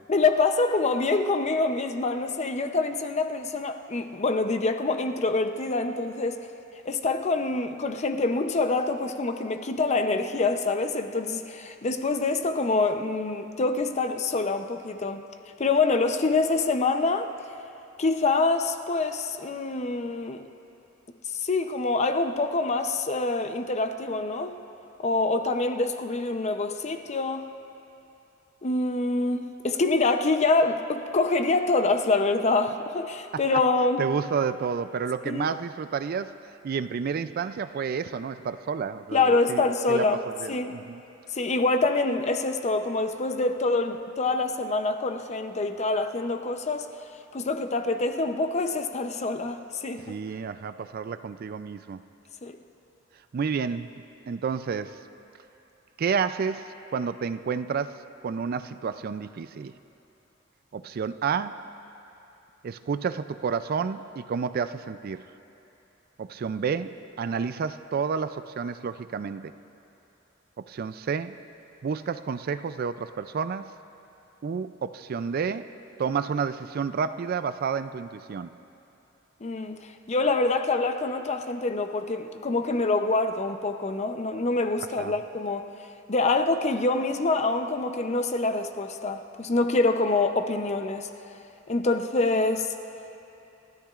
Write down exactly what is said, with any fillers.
Me lo paso como bien conmigo misma, no sé, yo también soy una persona, bueno, diría como introvertida, entonces estar con, con gente mucho rato pues como que me quita la energía, ¿sabes? Entonces después de esto como mmm, tengo que estar sola un poquito. Pero bueno, los fines de semana quizás pues mmm, sí, como algo un poco más uh, interactivo, ¿no? O, o también descubrir un nuevo sitio. Mm, es que mira, aquí ya cogería todas, la verdad. Pero te gusta de todo, pero lo que más disfrutarías y en primera instancia fue eso, ¿no? Estar sola. Claro, sí, estar sola, sí. Uh-huh. Sí, igual también es esto, como después de todo, toda la semana con gente y tal, haciendo cosas, pues lo que te apetece un poco es estar sola, sí. Sí, ajá, pasarla contigo mismo. Sí. Muy bien, entonces, ¿qué haces cuando te encuentras con una situación difícil? Opción A, escuchas a tu corazón y cómo te hace sentir. Opción B, analizas todas las opciones lógicamente. Opción C, buscas consejos de otras personas. U opción D, tomas una decisión rápida basada en tu intuición. Mm, yo la verdad que hablar con otra gente no, porque como que me lo guardo un poco, ¿no? No, no me gusta Ajá. hablar como de algo que yo misma aún como que no sé la respuesta. Pues no quiero como opiniones. Entonces,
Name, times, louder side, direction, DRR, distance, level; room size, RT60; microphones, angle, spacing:
voice 1, 0.1-6.5 6.8-15.2 15.6-17.3 18.0-20.4 21.3-24.6 25.0-27.5 28.6-34.0 35.3-35.5 39.1-40.2 40.5-40.8 41.3-46.9 47.3-50.0 52.4-52.6 79.4-85.7 86.1-91.1 91.7-92.7, left 3 dB, 35° left, 7 dB, 0.6 m, -26 dB
voice 2, 34.0-36.3 36.6-41.0 50.1-52.0 53.3-53.9 54.3-55.0 56.0-58.0 58.2-59.7 60.7-61.7 62.6-65.2 66.2-69.5 70.6-71.4 71.8-73.7 74.4-75.7 76.0-78.5 85.0-85.1, right 6 dB, 50° right, 12 dB, 0.3 m, -30 dB
29.0 x 13.5 x 2.4 m, 2.8 s
head